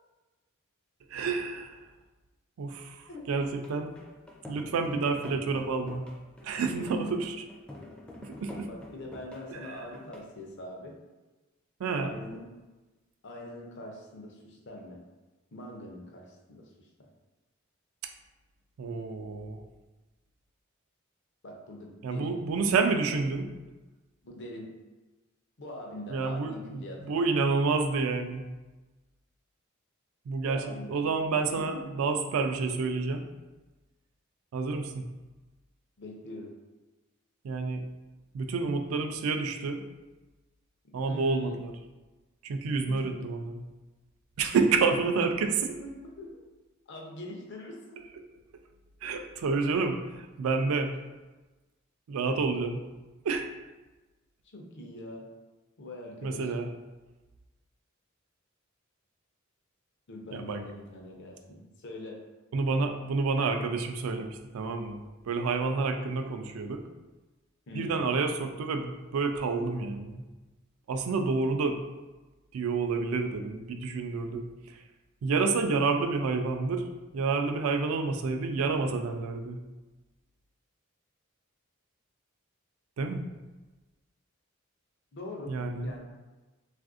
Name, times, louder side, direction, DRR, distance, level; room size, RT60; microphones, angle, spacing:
voice 1, 1.1-1.8 2.6-3.0 3.3-3.9 4.5-6.1 6.4-7.4 8.4-8.7 9.5-9.7 11.8-12.1 18.8-19.6 22.0-23.5 26.1-28.5 30.3-33.2 34.5-35.0 37.4-37.8 38.3-39.8 40.9-41.7 42.4-43.5 44.4-45.8 49.0-50.9 52.1-52.8 53.2-53.5 56.2-56.7 60.3-60.6 62.5-65.0 65.3-66.8 67.7-70.2 70.9-71.8 72.5-74.4 75.2-76.8 77.1-79.6 83.0-83.3 85.5-85.9, right 4 dB, 90° right, 6 dB, 0.3 m, -29 dB
sound 1, 3.4-10.2, left 2 dB, 5° left, 0.4 m, -46 dB
voice 2, 6.7-7.2 8.7-11.0 12.0-12.4 13.2-15.0 15.5-17.1 21.4-22.5 24.2-24.8 25.6-27.2 30.4-30.9 31.6-31.8 36.0-36.5 40.8-41.6 42.9-43.0 45.8-46.4 46.9-48.0 54.5-55.3 55.8-56.5 60.1-62.3 67.7-68.0 85.1-85.6 85.8-86.0, left 1 dB, 60° left, 1 dB, 0.6 m, -43 dB
3.3 x 2.5 x 2.4 m, 1.2 s
head